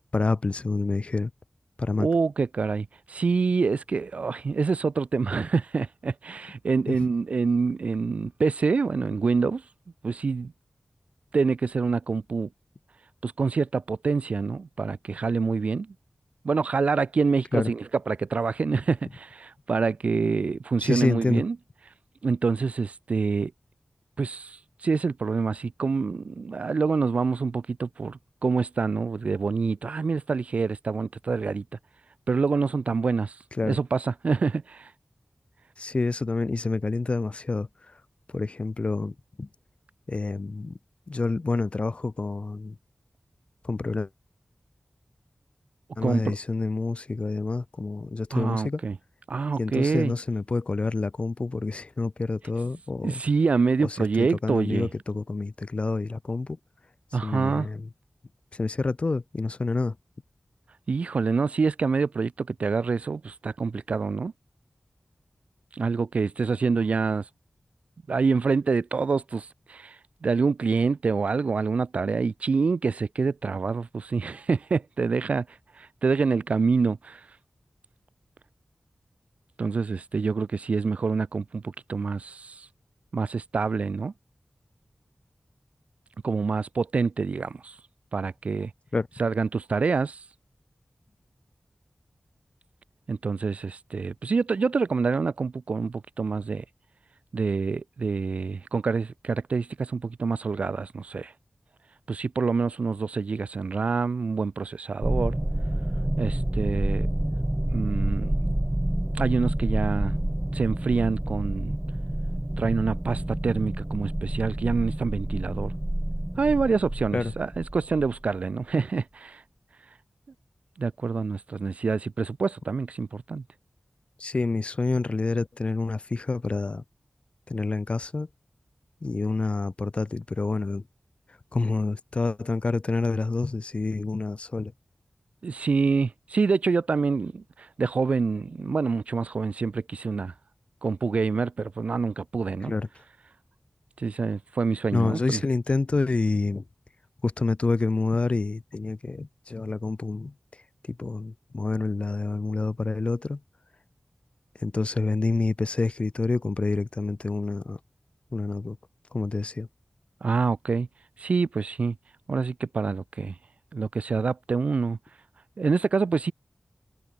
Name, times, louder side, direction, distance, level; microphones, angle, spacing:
voice 1, 0.1-1.3 1.8-2.1 6.9-7.0 17.5-17.7 20.8-21.4 33.6-33.8 35.8-37.7 38.3-39.5 40.1-40.8 41.1-42.8 43.6-44.1 46.0-48.8 49.6-53.2 53.8-56.6 57.2-57.9 58.5-60.0 88.9-89.1 117.1-117.3 124.2-126.8 127.5-128.3 129.0-130.8 131.5-134.7 142.7-142.9 144.9-146.6 147.2-150.3 150.9-153.4 154.6-157.8 158.3-158.8 159.1-159.7, left 3 dB, 60° left, 1.9 m, -28 dB
voice 2, 2.0-9.6 10.0-10.5 11.3-12.5 13.2-15.9 16.4-21.6 22.2-23.5 24.2-24.6 24.8-31.6 32.3-33.3 33.6-34.9 46.0-46.3 48.3-49.0 49.3-50.1 53.0-54.9 57.1-57.7 60.9-64.3 65.7-67.2 68.1-70.0 70.2-75.5 75.8-77.2 79.6-82.5 83.1-84.1 86.2-87.7 88.1-88.7 89.2-90.2 93.1-96.6 97.3-101.3 102.1-105.4 106.2-107.1 107.7-108.3 109.1-110.1 110.5-111.7 112.6-115.7 116.4-119.4 120.8-123.4 135.4-137.4 137.8-140.3 140.8-142.7 144.0-145.4 160.2-160.9 161.2-162.0 162.3-163.3 163.7-165.0 165.6-166.3, right 4 dB, 80° right, 0.5 m, -26 dB
sound 1, 105.0-118.3, right 1 dB, 15° right, 0.4 m, -28 dB
cardioid pair, 45°, 2 cm